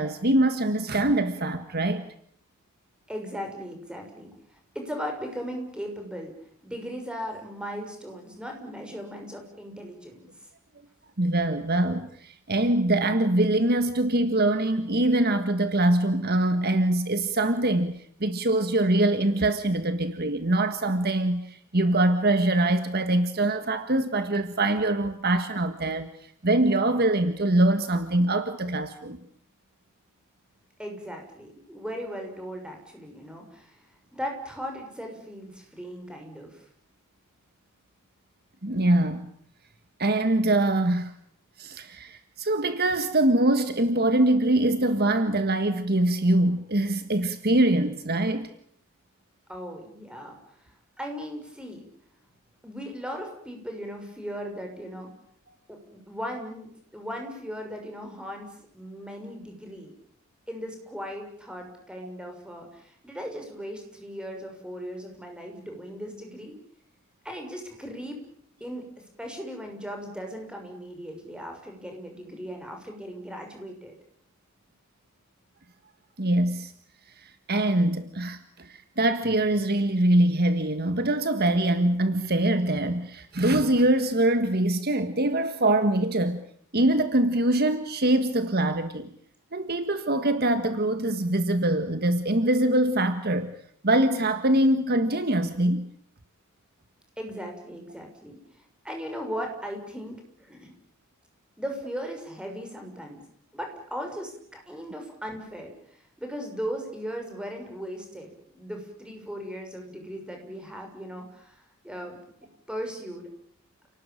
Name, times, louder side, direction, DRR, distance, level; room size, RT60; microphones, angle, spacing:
voice 1, 0.0-2.1 11.2-26.1 26.4-29.2 38.6-39.3 40.0-41.1 41.6-48.5 76.2-76.7 77.2-86.4 86.7-89.1 89.5-93.5 93.8-95.9, right 1 dB, 45° right, 9 dB, 1.6 m, -23 dB
voice 2, 3.1-6.3 6.6-10.3 30.8-33.8 34.1-36.6 49.5-50.4 51.0-51.8 52.6-55.1 55.7-59.9 60.5-66.6 67.2-68.2 68.6-68.9 69.2-73.9 97.2-100.7 101.6-103.2 103.5-105.7 106.2-112.2 112.7-113.3, equal, 5° right, 3 dB, 6.5 m, -37 dB
30.0 x 19.0 x 8.9 m, 0.66 s
head